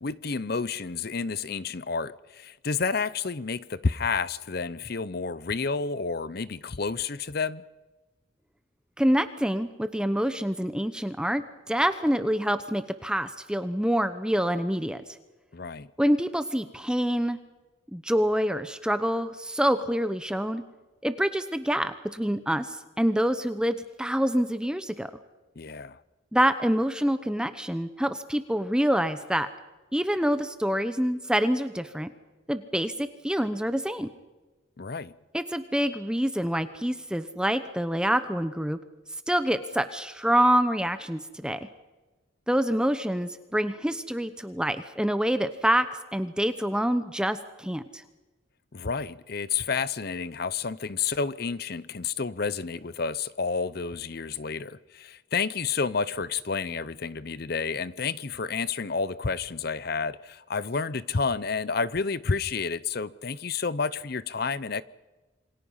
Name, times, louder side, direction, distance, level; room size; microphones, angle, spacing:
voice 1, 0.0-7.6 15.5-15.9 25.6-26.0 34.8-35.1 48.7-64.8, left 5 dB, 50° left, 0.7 m, -30 dB
voice 2, 9.0-15.0 16.0-17.4 17.9-20.6 21.0-25.1 26.3-29.5 29.9-32.1 32.5-34.1 35.3-38.8 39.3-41.6 42.5-45.9 46.1-48.0, equal, 5° right, 0.8 m, -26 dB
27.5 x 24.5 x 5.6 m
head